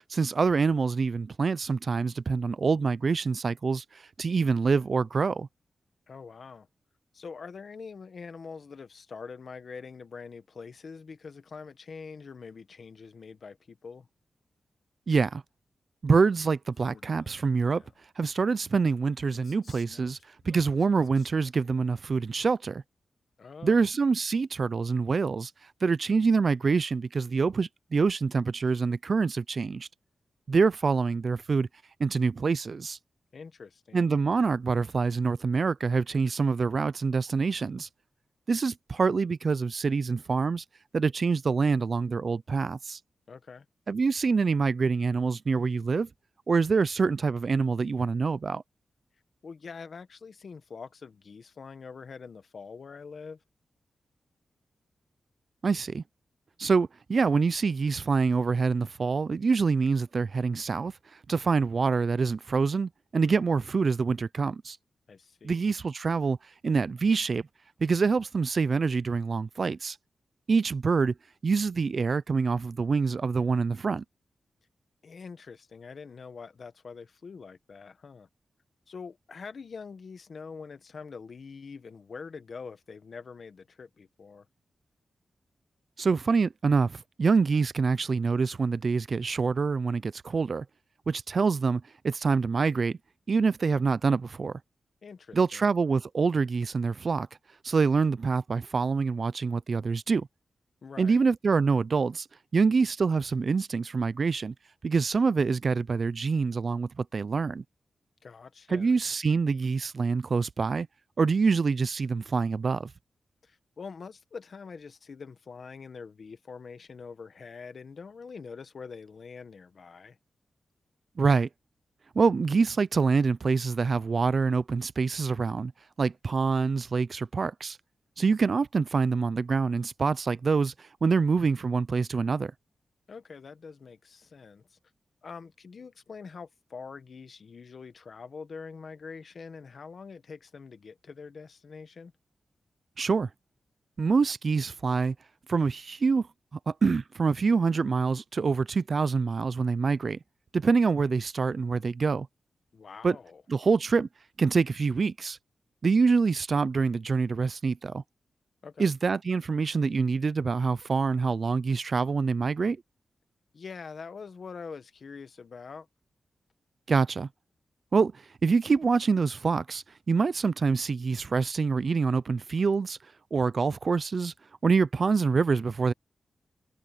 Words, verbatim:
since other animals and even plants sometimes depend on old migration cycles to even live or grow. Oh, wow. So, are there any m- animals that have started migrating to brand new places because of climate change or maybe changes made by people? Yeah, birds like the blackcaps from Europe have started spending winters in new places because warmer winters give them enough food and shelter. There are Oh, some sea turtles and whales that are changing their migration because the, op- the ocean temperatures and the currents have changed. They're following their food into new places. And interesting. the monarch butterflies in North America have changed some of their routes and destinations. This is partly because of cities and farms that have changed the land along their old paths. Okay. Have you seen any migrating animals near where you live? Or is there a certain type of animal that you want to know about? Well, yeah, I've actually seen flocks of geese flying overhead in the fall where I live. I see. So, yeah, when you see geese flying overhead in the fall, it usually means that they're heading south to find water that isn't frozen and to get more food as the winter comes. I The see. geese will travel in that V shape because it helps them save energy during long flights. Each bird uses the air coming off of the wings of the one in the front. Interesting. I didn't know why that's why they flew like that, huh? So, how do young geese know when it's time to leave and where to go if they've never made the trip before? So, funny enough, young geese can actually notice when the days get shorter and when it gets colder, which tells them it's time to migrate, even if they have not done it before. They'll Interesting. travel with older geese in their flock, so they learn the path by following and watching what the others do. And Right. even if there are no adults, young geese still have some instincts for migration because some of it is guided by their genes along with what they learn. Have you Gotcha. seen the geese land close by, or do you usually just see them flying above? Well, most of the time I just see them flying in their V formation overhead and don't really notice where they land nearby. Right. Well, geese like to land in places that have water and open spaces around, like ponds, lakes, or parks. So you can often find them on the ground in spots like those when they're moving from one place to another. Okay, that does make sense. Um, could you explain how far geese usually travel during migration and how long it takes them to get to their destination? Sure. Most geese fly from a few from a few hundred miles to over two thousand miles when they migrate, depending on where they start and where they go. But Wow. the whole trip can take a few weeks. They usually stop during the journey to rest and eat though. Okay. Is that the information that you needed about how far and how long geese travel when they migrate? Yeah, that was what I was curious about. Gotcha. Well, if you keep watching those flocks, you might sometimes see geese resting or eating on open fields or golf courses or near ponds and rivers before they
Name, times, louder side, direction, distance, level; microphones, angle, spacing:
voice 1, 0.1-5.5 15.1-15.4 16.0-17.8 18.2-20.2 20.5-22.8 23.6-25.5 25.8-29.9 30.5-31.7 32.0-33.0 33.9-37.9 38.5-40.6 40.9-43.0 43.9-46.1 46.5-48.6 55.6-56.0 56.6-60.9 61.3-64.8 65.4-66.4 66.6-67.4 67.8-70.0 70.5-71.1 71.4-74.0 86.0-90.6 91.1-93.0 93.3-94.6 95.3-97.3 97.6-100.3 101.0-102.3 102.5-104.5 104.8-107.6 108.7-110.9 111.2-112.9 121.2-121.5 122.2-125.7 126.0-127.8 128.2-132.5 143.0-143.3 144.0-145.1 145.5-146.3 146.7-150.2 150.5-152.3 153.0-153.2 153.5-154.1 154.4-155.4 155.8-158.0 158.8-162.8 166.9-167.3 167.9-168.1 168.4-173.0 173.3-174.3 174.6-175.9, right 4 dB, 45° right, 0.4 m, -26 dB
voice 2, 6.1-6.7 7.1-14.1 23.4-23.8 33.3-34.2 43.3-43.6 49.4-53.4 65.1-65.7 75.0-78.3 78.9-84.4 95.0-95.7 100.8-101.2 108.2-109.0 113.4-120.2 133.1-134.8 135.2-142.1 152.7-153.4 158.6-158.9 163.5-165.9, left 5 dB, 50° left, 1.2 m, -44 dB
Male speech man speaking, 16.7-18.1 19.3-21.7, left 6 dB, 65° left, 2.7 m, -56 dB
wide cardioid pair, 170°, 0 cm